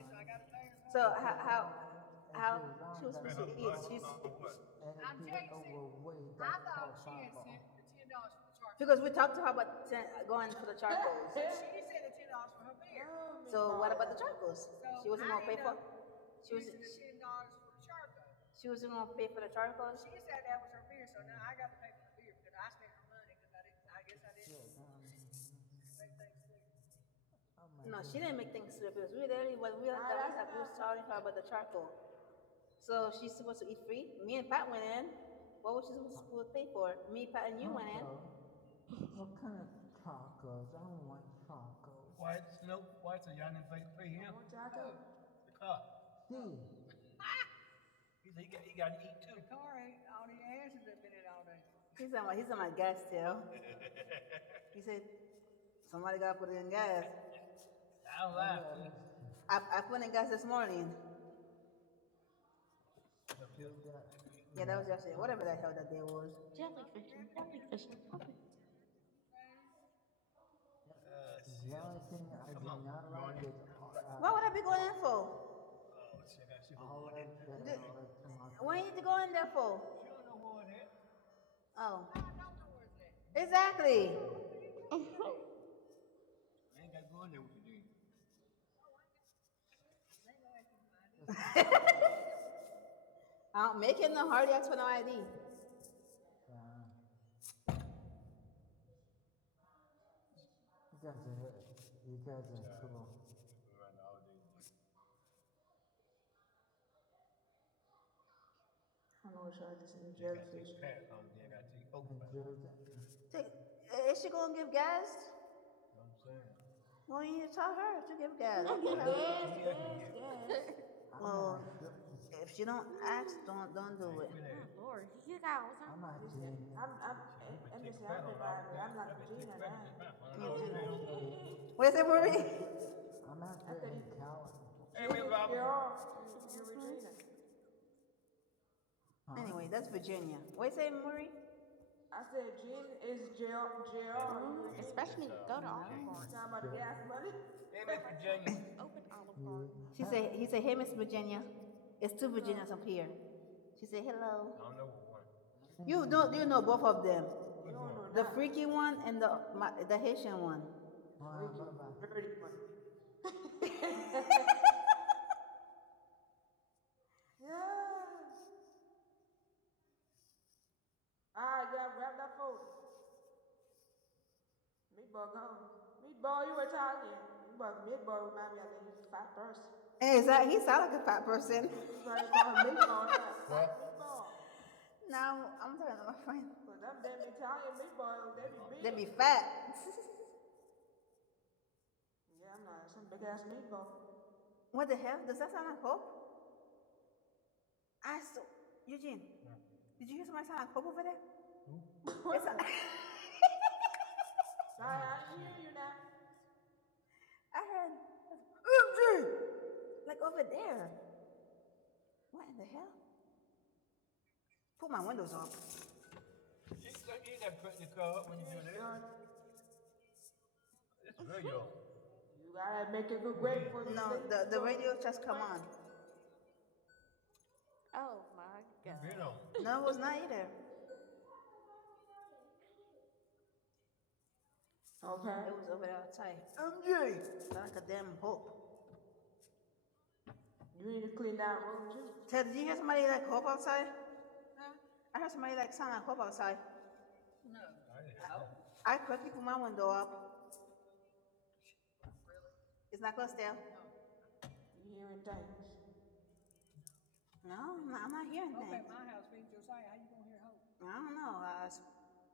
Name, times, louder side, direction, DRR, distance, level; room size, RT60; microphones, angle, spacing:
voice 1, 0.0-1.7 2.3-2.6 3.0-4.6 5.0-5.5 6.4-6.9 7.2-7.3 8.1-8.3 8.6-11.5 12.0-13.1 13.5-15.8 16.5-17.5 17.9-21.9 22.2-22.7 23.1-23.3 23.5-23.6 23.9-24.5 26.0-26.3 27.8-31.9 32.9-35.1 35.6-38.0 42.2-44.3 44.7-44.9 45.6-45.8 47.2-47.5 48.3-51.6 52.0-55.0 55.9-57.4 58.0-58.6 59.5-60.9 63.3-63.5 64.6-66.3 67.1-67.2 69.3-69.6 71.1-71.6 72.7-72.8 73.2-73.4 74.2-75.3 75.9-76.9 77.6-77.8 78.6-80.9 81.8-84.9 86.8-87.8 88.8-89.0 90.4-90.6 91.3-92.6 93.5-95.3 97.7-97.9 102.7-102.8 103.8-104.4 110.2-110.4 110.8-111.6 111.9-112.0 113.3-113.5 113.9-115.3 116.0-116.5 117.1-119.2 119.6-120.1 121.2-121.6 122.3-124.7 127.5-127.7 128.1-129.2 129.6-131.0 131.8-132.4 134.9-135.6 139.4-141.3 144.2-144.3 145.3-146.2 147.7-148.0 148.2-148.6 150.1-151.5 152.0-153.1 153.9-155.2 155.9-157.3 157.6-160.7 164.3-165.2 180.0-182.1 182.3-183.2 183.5-183.7 185.0-186.5 188.6-189.5 189.8-190.3 194.7-196.0 198.0-198.5 198.9-199.6 200.0-201.2 201.7-201.8 202.5-205.1 207.5-208.0 208.6-209.3 210.1-210.9 212.3-212.9 214.8-215.9 216.1-218.8 221.0-221.7 223.5-223.6 223.9-225.6 228.9-230.5 235.4-237.2 237.5-238.4 242.3-243.9 244.6-244.8 245.1-246.6 247.4-248.5 248.8-250.1 252.0-252.4 252.9-253.9 254.4-254.5 257.4-261.8, left 11 dB, 65° left, 14 dB, 0.6 m, -38 dB
voice 2, 1.0-4.1 4.7-7.6 21.2-21.5 24.1-26.2 27.6-28.3 36.1-36.2 37.6-38.3 39.1-42.2 42.9-43.0 46.3-46.7 58.3-59.3 63.3-64.2 64.5-65.6 70.9-71.1 71.5-74.9 76.8-78.9 91.2-91.5 96.5-96.9 100.9-101.7 102.0-103.1 111.4-113.0 116.3-116.4 120.0-120.2 121.1-122.2 125.9-126.8 129.5-129.6 130.5-131.4 132.2-134.7 139.3-139.6 146.1-146.8 149.4-150.5 150.7-151.0 155.5-156.5 158.3-158.4 161.2-162.0, left 2 dB, 10° left, 2 dB, 0.7 m, -53 dB
voice 3, 12.9-14.1 29.9-30.7 44.2-45.1 69.5-69.9 70.4-70.8 71.1-71.2 86.8-87.0 96.2-96.7 99.7-100.2 100.7-100.9 107.9-108.0 108.3-108.5 109.2-110.7 116.9-117.0 118.5-120.6 126.2-126.5 126.8-130.0 130.4-131.6 133.8-134.0 134.9-137.1 142.1-145.0 146.3-147.3 147.9-148.0 152.3-152.6 157.6-158.3 161.3-161.7 162.1-162.5 163.2-164.4 167.4-168.3 171.3-172.6 174.9-175.7 176.0-179.6 182.0-183.6 184.0-184.3 186.7-189.0 192.3-193.9 202.0-202.6 204.8-206.0 218.4-219.0 222.3-224.8 225.3-225.5 227.7-227.8 230.7-232.5 232.8-233.0 235.0-235.5 240.7-242.1 253.4-253.5 254.7-255.6, right 2 dB, 15° right, 5 dB, 1.2 m, -44 dB
voice 4, 38.9-39.2 66.5-68.2 84.9-85.4 118.4-119.0 120.3-120.8 122.9-123.5 124.5-126.1 136.4-137.0 142.8-142.9 144.3-146.3 148.0-148.4 148.8-149.8 151.6-151.7 221.2-221.7 227.9-229.9, right 13 dB, 90° right, 15 dB, 0.5 m, -46 dB
11.5 x 7.1 x 7.2 m, 2.7 s
cardioid pair, 90°, 30 cm